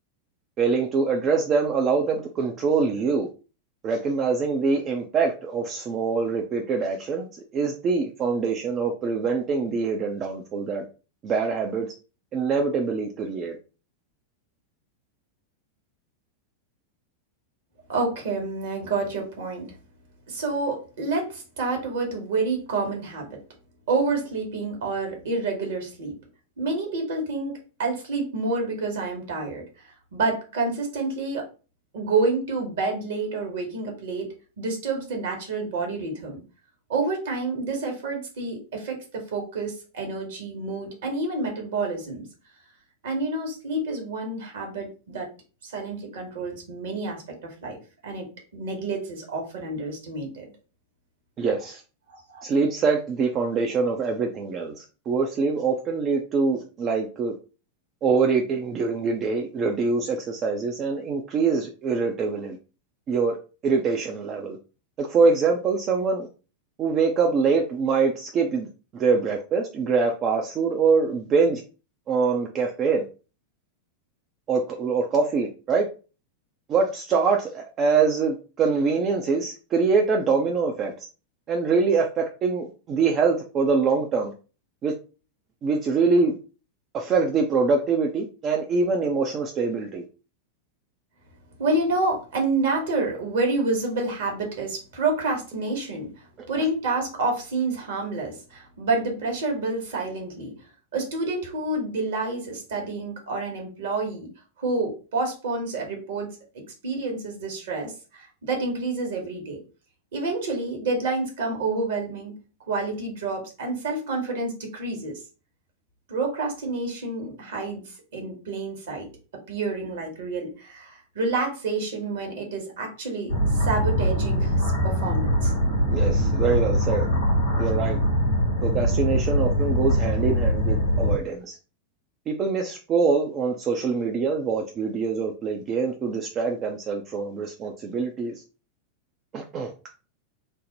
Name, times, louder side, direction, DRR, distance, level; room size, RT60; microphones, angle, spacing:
voice 1, 0.6-3.3 3.8-10.8 11.2-11.9 12.3-13.6 51.4-51.8 52.4-57.4 58.0-62.6 63.1-63.4 63.6-64.6 65.0-66.3 66.8-68.7 68.9-71.6 72.1-73.0 74.5-75.9 76.7-81.1 81.5-84.3 84.8-84.9 85.6-86.4 86.9-90.0 125.9-127.0 127.6-128.0 128.6-131.6 132.3-138.4 139.3-139.7, right 4 dB, 30° right, 2 dB, 0.5 m, -24 dB
voice 2, 17.9-19.7 20.3-23.3 23.9-26.1 26.6-31.5 31.9-36.4 36.9-42.2 43.0-45.3 45.6-47.8 48.0-48.3 48.5-50.4 52.1-52.4 91.6-100.5 100.9-104.3 104.6-109.6 110.1-112.3 112.7-115.2 116.1-119.1 119.5-124.5 124.8-125.5, right 3 dB, 60° right, 2 dB, 1.3 m, -28 dB
sound 1, 123.3-131.2, equal, 70° left, 1.3 m, -22 dB
3.3 x 2.1 x 4.1 m, 0.34 s
figure-of-eight pair, 90°, 0 cm